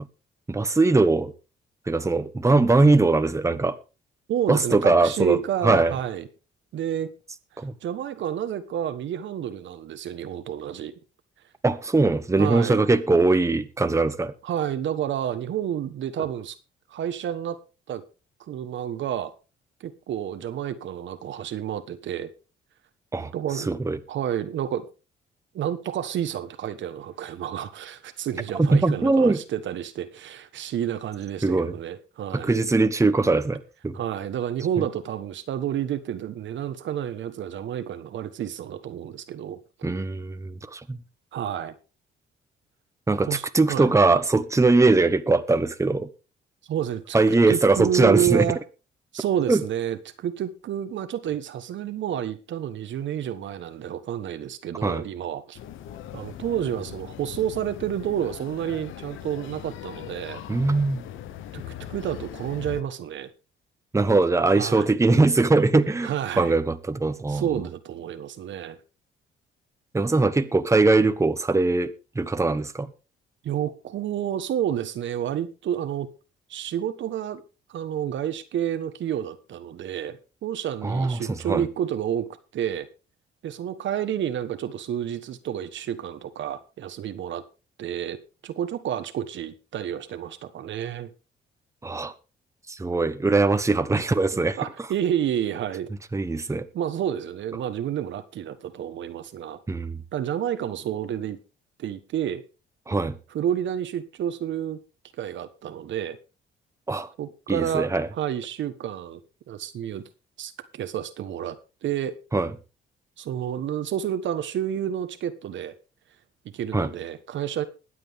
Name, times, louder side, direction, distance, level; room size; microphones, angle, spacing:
voice 1, 0.5-1.3 1.9-3.8 4.5-5.4 5.6-5.9 7.6-7.7 11.6-14.3 23.1-23.3 23.7-24.0 28.6-29.4 31.4-31.7 32.3-34.0 39.8-41.0 43.1-46.1 47.1-48.4 49.5-49.6 54.8-55.0 60.5-61.0 63.9-67.6 69.9-72.9 80.8-81.6 91.8-92.1 92.7-94.6 96.1-96.7 99.7-100.0 102.9-103.2 106.9-107.1 107.5-108.1 112.3-112.5 116.7-116.9, right 3 dB, 15° right, 1.1 m, -21 dB
voice 2, 4.3-6.3 6.7-7.1 7.5-10.9 12.4-12.9 14.4-16.5 16.9-17.6 17.9-18.0 18.4-19.3 19.8-22.3 23.3-23.7 24.1-24.9 25.5-32.6 33.9-39.6 41.3-41.7 43.3-43.9 46.7-47.2 47.5-48.6 49.1-55.6 56.1-60.4 61.5-61.6 61.9-63.3 64.5-64.9 66.0-66.6 67.3-68.8 73.4-76.1 76.5-77.4 77.7-82.3 82.5-82.9 83.4-87.4 87.8-88.2 88.4-91.1 94.3-95.9 96.7-99.6 100.1-101.4 101.8-102.4 103.3-104.8 105.2-106.2 107.2-109.2 109.5-110.1 110.4-112.2 113.2-115.7 116.5-117.6, right 10 dB, 70° right, 1.3 m, -30 dB
sound 1, 55.5-62.8, left 11 dB, 85° left, 1.0 m, -40 dB
21.0 x 7.9 x 3.5 m
cardioid pair, 90°, 20 cm